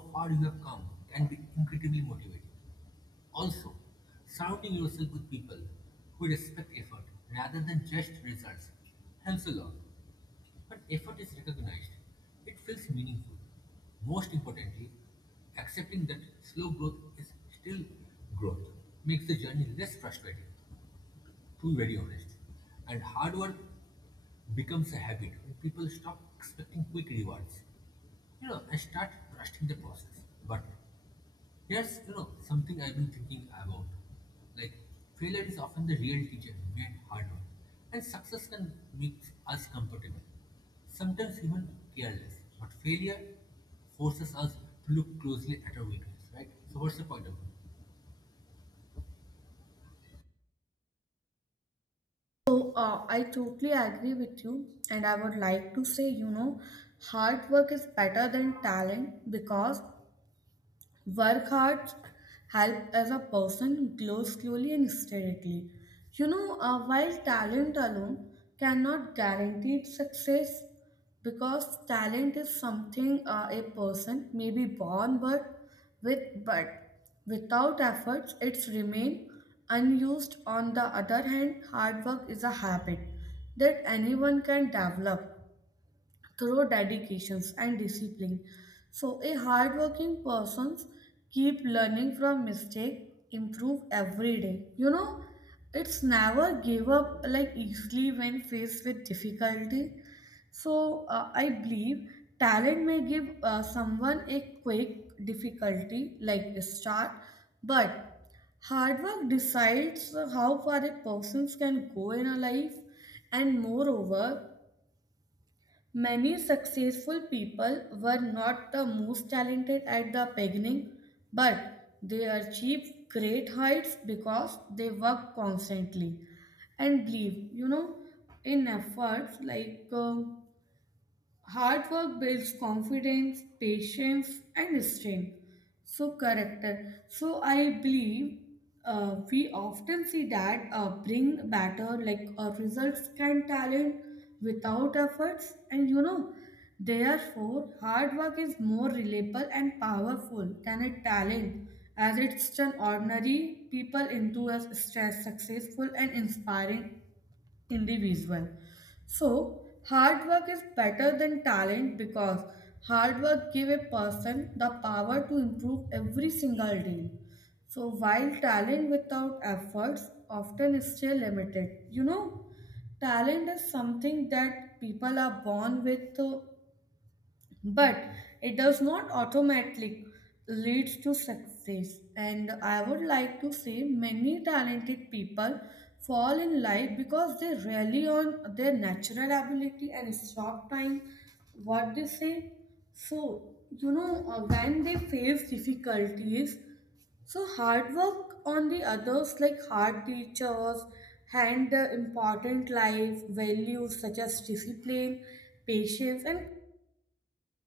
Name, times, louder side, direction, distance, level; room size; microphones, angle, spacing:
voice 1, 0.0-2.7 3.3-3.8 4.1-8.7 9.0-9.8 10.5-12.0 12.4-13.4 14.0-14.9 15.5-23.8 24.0-24.1 24.5-27.6 28.0-28.2 28.4-30.8 31.0-31.1 31.6-34.2 34.5-34.8 35.2-40.2 40.9-43.3 44.0-47.9 48.9-49.1 49.8-50.2, left 1 dB, 25° left, 1.2 m, -38 dB
voice 2, 52.5-59.8 61.1-65.7 66.1-68.2 68.6-70.6 71.2-75.5 76.0-76.8 77.3-79.2 79.7-83.0 83.6-85.3 86.4-90.8 91.3-93.0 93.3-95.3 95.7-100.3 100.6-107.4 107.6-108.0 108.6-112.7 113.0-114.4 115.9-120.9 121.3-121.7 122.0-126.5 126.8-128.0 128.4-130.3 131.5-135.3 135.9-138.3 138.8-144.0 144.4-146.5 146.8-151.5 152.0-156.9 157.7-159.6 159.8-162.5 162.8-167.1 167.8-172.4 173.0-176.4 177.6-180.0 180.5-181.9 182.2-191.3 191.5-192.5 193.0-193.4 193.7-196.5 197.3-206.5, right 2 dB, 20° right, 1.2 m, -31 dB
23.0 x 18.0 x 9.0 m
head